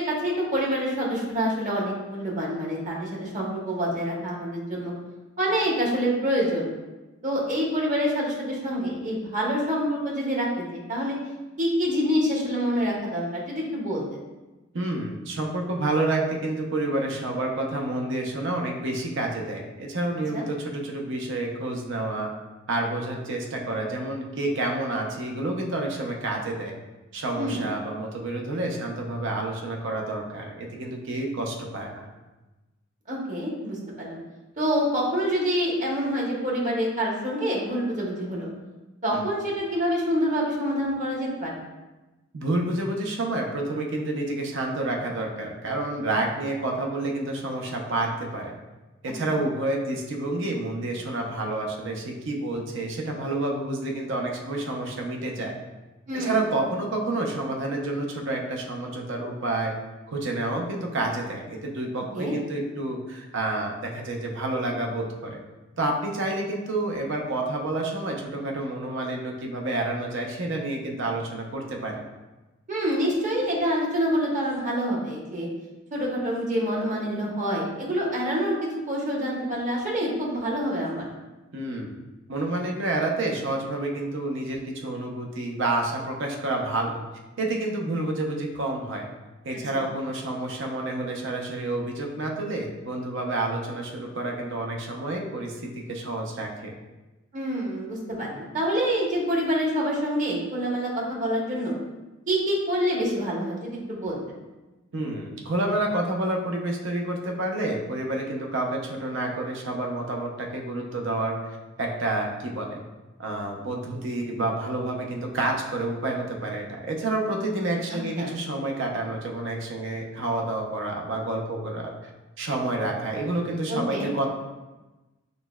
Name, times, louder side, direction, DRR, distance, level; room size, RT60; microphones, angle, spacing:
voice 1, 0.0-4.9 5.4-6.7 7.2-10.5 10.7-11.2 11.6-14.0 20.3-20.4 27.4-27.7 33.1-34.2 34.6-38.5 39.0-41.5 56.1-56.3 62.1-62.3 72.7-75.5 75.9-81.1 89.7-89.8 97.3-101.7 102.3-104.4 117.9-118.3 123.7-124.1, equal, 40° right, -4 dB, 1.0 m, -26 dB
voice 2, 14.7-22.3 22.7-26.7 27.1-32.1 39.1-39.2 42.3-48.5 49.0-55.6 56.1-59.7 60.1-65.4 65.8-72.0 81.5-82.0 82.3-87.0 87.4-89.1 89.4-96.7 104.9-111.4 111.8-112.8 113.2-121.9 122.4-124.3, right 2 dB, 65° right, 0 dB, 0.7 m, -29 dB
6.2 x 2.1 x 2.3 m, 1.1 s
head